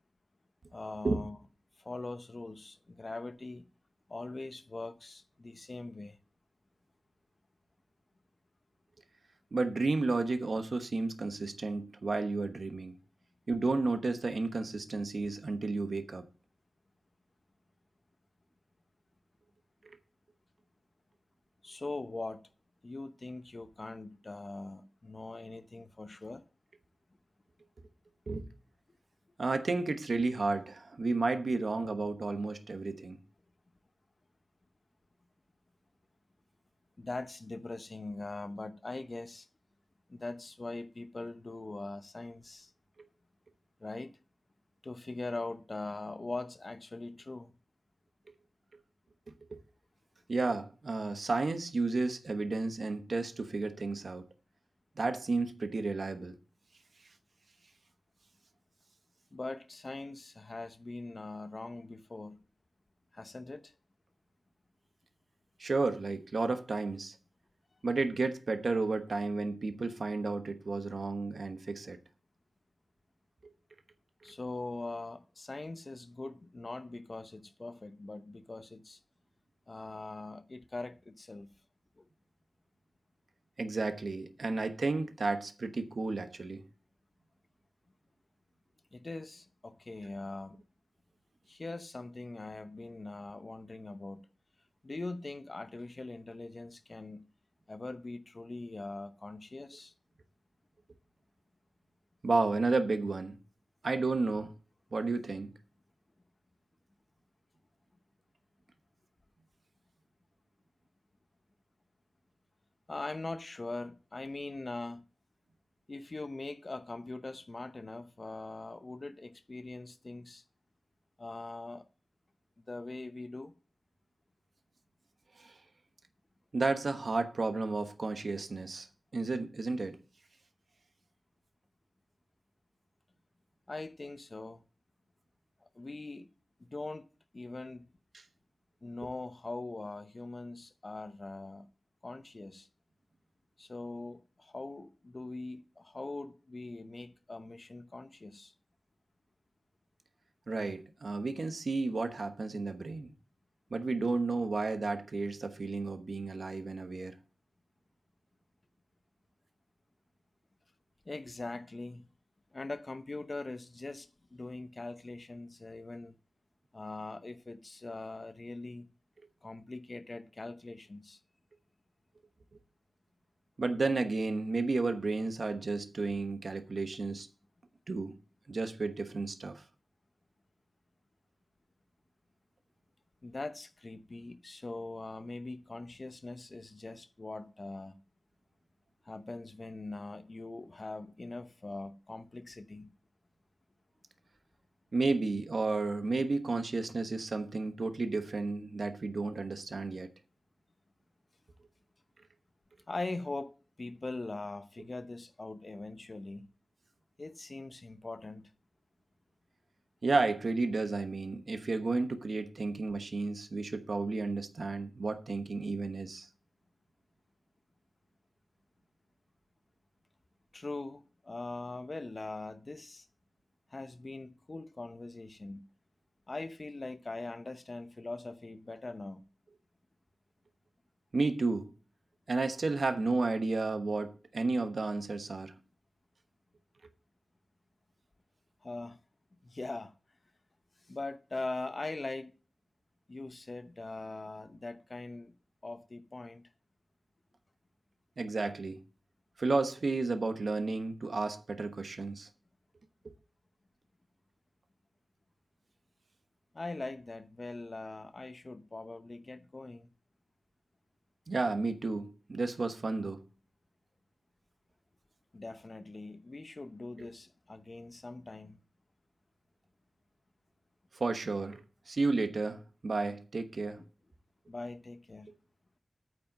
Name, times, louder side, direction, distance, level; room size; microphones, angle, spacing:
voice 1, 0.7-1.4 1.8-3.6 4.1-6.2 21.6-22.4 22.8-26.4 37.0-39.5 40.1-42.7 43.8-44.1 44.8-47.5 59.3-62.4 63.1-63.7 74.2-79.0 79.7-81.5 82.0-82.1 88.9-90.6 91.5-94.2 94.8-97.3 97.7-99.9 112.9-115.1 115.9-120.4 121.2-121.8 122.7-123.5 133.7-134.6 135.7-136.3 136.6-137.1 137.3-137.9 138.8-141.7 142.0-142.7 143.6-148.5 161.1-162.1 162.5-166.2 166.7-168.9 169.4-171.2 183.2-187.9 189.0-192.9 202.9-206.5 207.2-208.5 220.5-223.1 223.7-225.6 226.3-229.2 238.6-239.0 239.4-239.9 240.9-242.3 243.1-245.3 245.6-246.4 256.5-259.9 265.3-268.6 274.5-275.3, left 2 dB, 45° left, 0.8 m, -42 dB
voice 2, 9.5-12.9 13.5-16.2 19.8-20.0 28.3-28.5 29.4-33.2 49.3-49.6 50.3-54.2 55.0-56.3 65.6-67.2 67.8-72.0 74.2-74.3 83.6-86.6 102.2-103.4 103.8-104.5 104.9-105.5 125.4-125.5 126.5-128.9 129.1-130.0 138.1-138.2 150.5-153.1 153.7-157.1 173.6-177.3 177.9-178.2 178.5-179.6 194.9-200.1 210.0-216.3 231.1-231.7 232.3-235.5 248.2-248.8 249.4-252.3 253.0-253.1 261.3-263.2 267.0-267.1 270.9-273.8, right 3 dB, 70° right, 1.1 m, -32 dB
9.3 x 5.4 x 7.5 m
wide cardioid pair, 90°, 0 cm